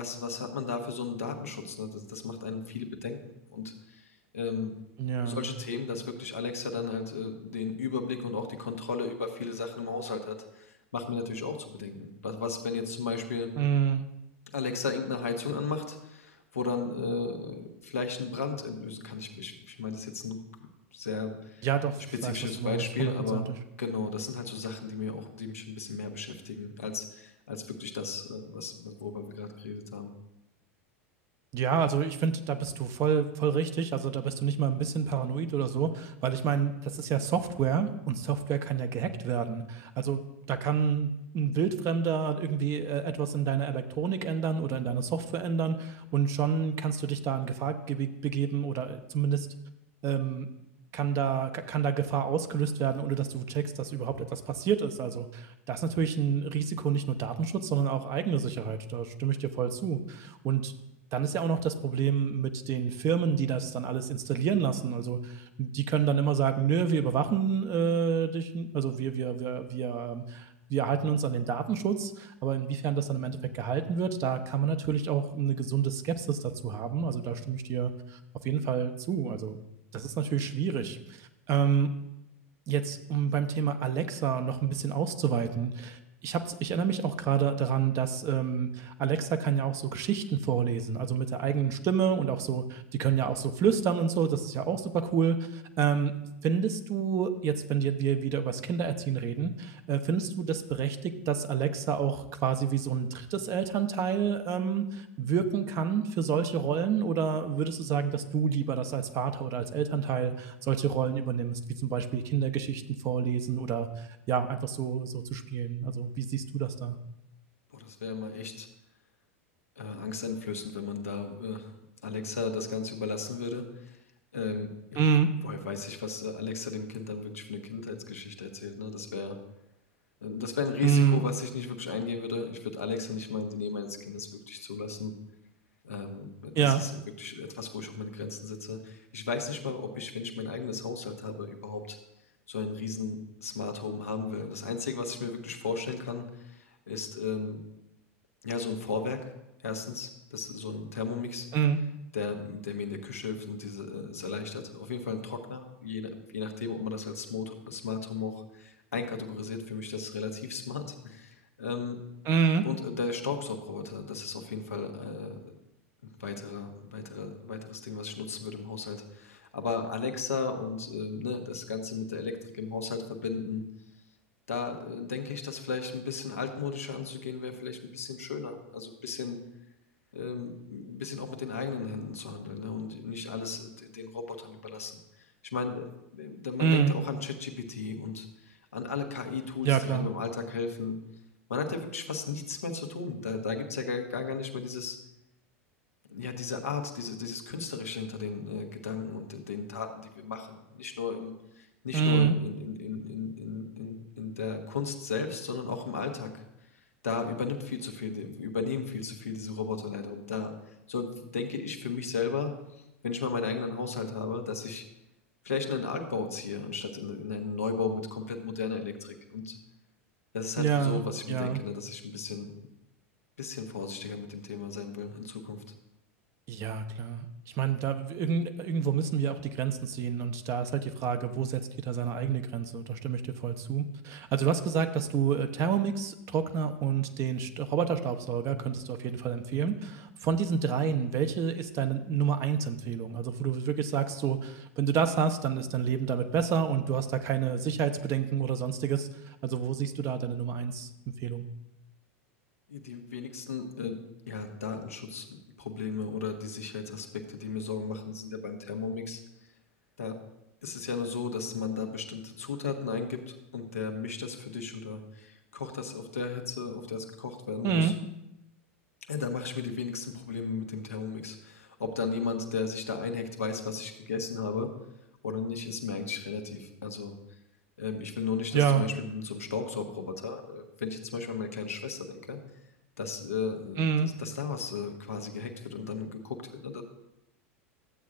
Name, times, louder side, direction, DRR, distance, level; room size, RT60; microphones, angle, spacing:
voice 1, 0.0-3.2 3.5-4.0 4.3-4.7 5.2-13.5 14.5-20.4 20.9-21.7 22.2-23.5 23.8-30.1 117.7-118.7 119.8-121.7 122.0-124.0 124.3-125.0 125.4-129.4 130.2-135.1 135.8-136.9 137.2-142.0 142.5-147.6 148.4-149.3 149.6-151.4 152.1-162.0 162.6-165.6 166.2-173.6 174.5-179.4 180.1-184.9 185.5-191.0 191.5-195.0 196.1-206.4 207.0-210.5 210.9-212.6 213.0-214.8 215.4-219.6 220.3-222.7 223.4-225.6 252.7-254.0 254.3-259.2 260.0-260.2 260.6-267.9 269.1-274.7 275.2-277.2 277.8-282.4 283.0-286.4 286.6-286.8, left 5 dB, 80° left, 4 dB, 1.1 m, -35 dB
voice 2, 5.0-5.5 13.6-14.0 21.6-23.5 31.5-40.2 40.5-49.5 50.0-50.5 50.9-60.7 61.1-78.2 78.4-79.6 79.9-81.9 82.7-96.1 96.4-117.0 125.0-125.3 130.8-131.2 136.6-136.8 151.5-151.8 162.2-162.7 186.6-186.9 189.6-190.1 201.9-202.4 220.6-221.0 221.3-221.6 226.5-227.3 227.5-250.9 251.2-251.5 267.6-267.9 278.5-278.9 283.8-284.1, right 7 dB, 40° right, 9 dB, 0.8 m, -28 dB
13.5 x 8.2 x 2.5 m, 0.88 s
figure-of-eight pair, 85°, 8 cm